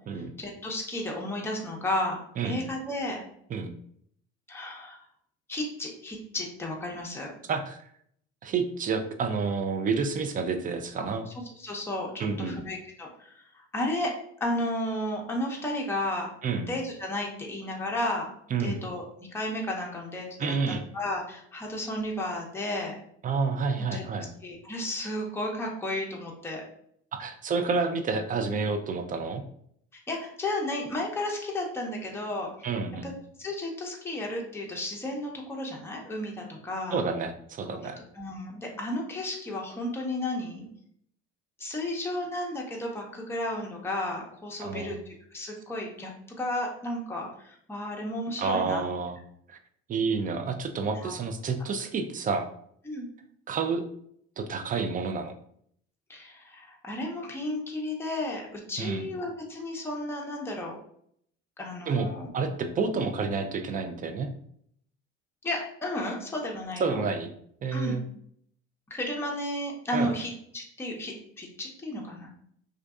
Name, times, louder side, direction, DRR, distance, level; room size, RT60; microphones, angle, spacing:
voice 1, 0.1-3.3 4.5-5.0 5.5-7.3 11.0-11.1 11.6-16.4 16.7-18.3 18.6-19.0 19.3-23.0 23.8-24.0 24.4-26.6 30.1-32.7 33.0-33.1 33.4-37.0 38.1-40.7 41.6-45.0 45.3-46.1 46.4-48.8 51.0-51.1 52.9-53.1 56.1-60.8 61.6-62.3 65.4-67.0 67.7-68.0 68.9-72.3, left 1 dB, 10° left, -1 dB, 0.7 m, -33 dB
voice 2, 8.4-11.3 12.2-12.6 16.4-16.7 18.5-18.8 20.4-20.8 23.2-24.3 27.1-29.4 32.6-33.1 36.9-38.0 44.6-45.0 48.4-49.2 49.5-49.6 49.9-52.5 53.5-53.9 54.4-55.4 58.8-59.1 61.9-62.1 62.3-64.3 66.8-67.3 67.6-68.0 69.9-70.1, right 4 dB, 30° right, 7 dB, 0.4 m, -29 dB
2.5 x 2.3 x 2.3 m, 0.67 s
hypercardioid pair, 70°, 30 cm